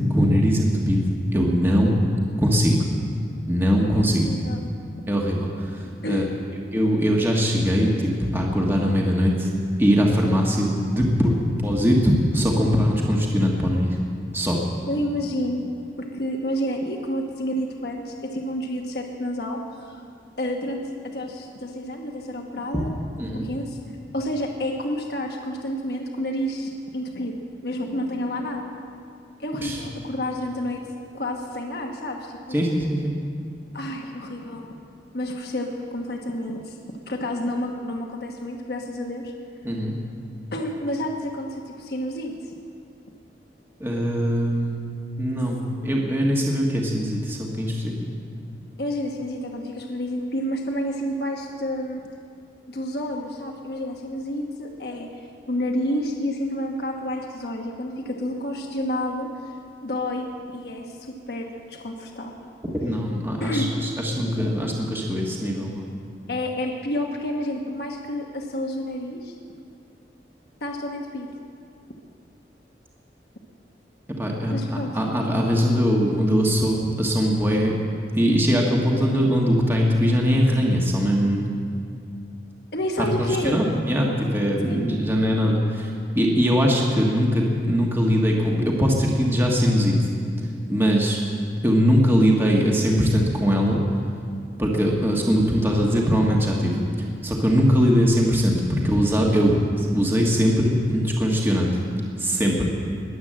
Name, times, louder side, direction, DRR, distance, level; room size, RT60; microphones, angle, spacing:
voice 1, 0.1-1.0 1.3-2.0 2.4-2.8 3.5-4.2 5.1-6.2 6.7-9.5 9.8-11.4 11.6-14.0 14.3-14.6 23.2-23.5 29.6-29.8 32.5-33.1 39.6-40.0 43.8-44.8 45.2-48.0 62.8-65.8 74.2-77.8 78.1-81.5 83.0-90.0 90.7-91.2 91.6-93.8 94.6-101.7 102.2-102.7, equal, 15° right, -2 dB, 1.5 m, -21 dB
voice 2, 3.9-4.7 6.0-6.4 14.8-15.6 16.0-20.0 20.4-22.9 23.4-23.8 24.1-27.3 27.6-28.8 29.4-30.8 31.1-32.6 33.7-34.6 35.1-36.7 37.1-39.3 40.5-42.3 45.6-45.8 48.8-52.0 52.7-59.3 59.8-60.3 60.5-62.5 63.4-63.7 66.3-69.3 70.6-71.3 74.5-74.9 82.7-83.6 84.0-84.2 84.7-85.0, left 1 dB, 60° left, 1 dB, 1.3 m, -29 dB
21.0 x 8.2 x 7.6 m, 2.4 s
head